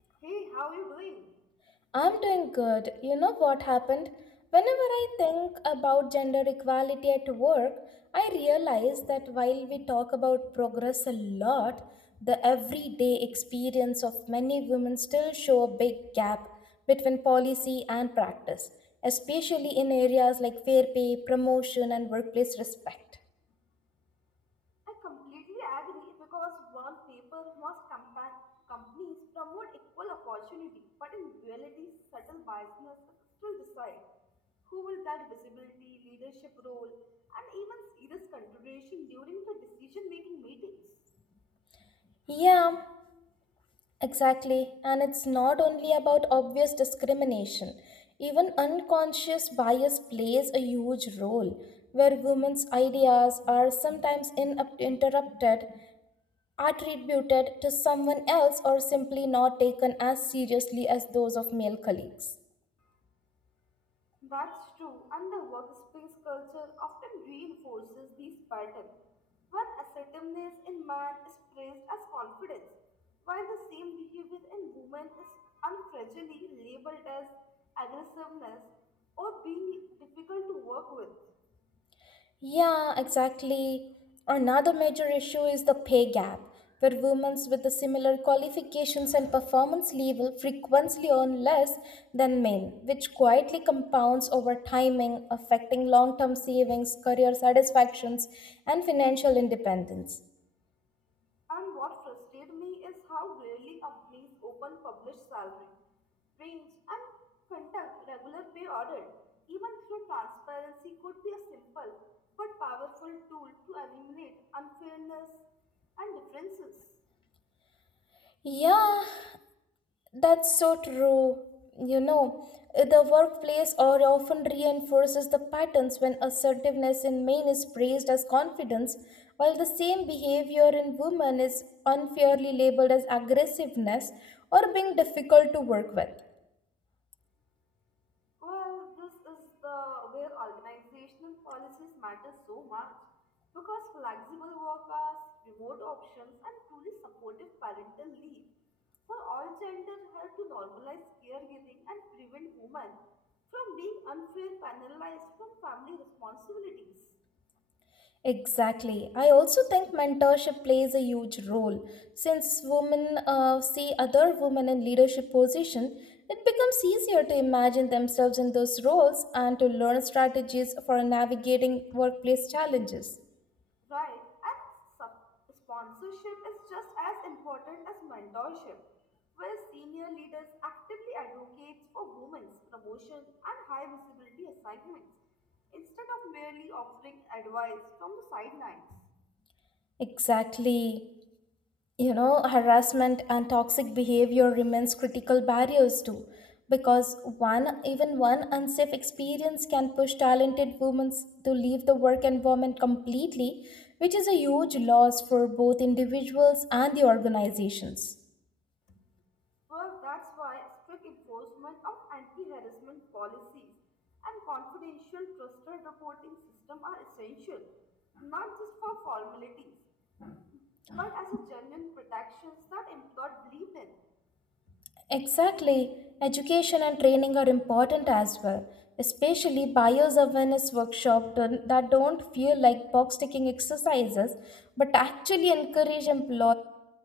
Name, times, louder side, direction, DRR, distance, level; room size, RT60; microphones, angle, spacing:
voice 1, 0.2-1.3 24.9-28.4 28.7-33.0 33.4-34.0 34.7-37.0 37.3-40.8 64.2-69.0 69.5-72.7 73.3-77.3 77.8-78.7 79.2-81.1 101.5-105.7 106.4-107.2 107.5-109.1 109.5-112.0 112.4-115.3 116.0-116.8 138.4-143.0 143.5-148.4 149.1-153.0 153.5-157.0 173.8-174.7 175.0-175.2 175.7-178.8 179.4-185.0 185.7-189.0 209.7-213.7 214.2-217.7 218.2-219.7 220.5-220.6 220.9-224.0, left 3 dB, 85° left, 0 dB, 3.4 m, -43 dB
voice 2, 1.9-4.1 4.5-7.7 8.1-11.7 12.2-16.4 16.9-18.6 19.0-23.0 42.3-42.8 44.0-47.7 48.2-51.6 51.9-55.6 56.6-62.1 82.4-83.8 84.3-86.4 86.8-100.0 118.4-119.4 120.1-121.4 121.8-122.3 122.7-128.9 129.4-131.5 131.9-136.1 158.2-161.8 162.2-165.9 166.3-173.1 190.0-191.0 192.0-196.2 196.7-201.1 201.4-208.1 220.2-220.3 225.1-225.9 226.2-228.6 229.0-236.5, left 5 dB, 30° left, 11 dB, 1.1 m, -26 dB
24.5 x 19.0 x 9.7 m, 0.94 s
cardioid pair, 110°, 17 cm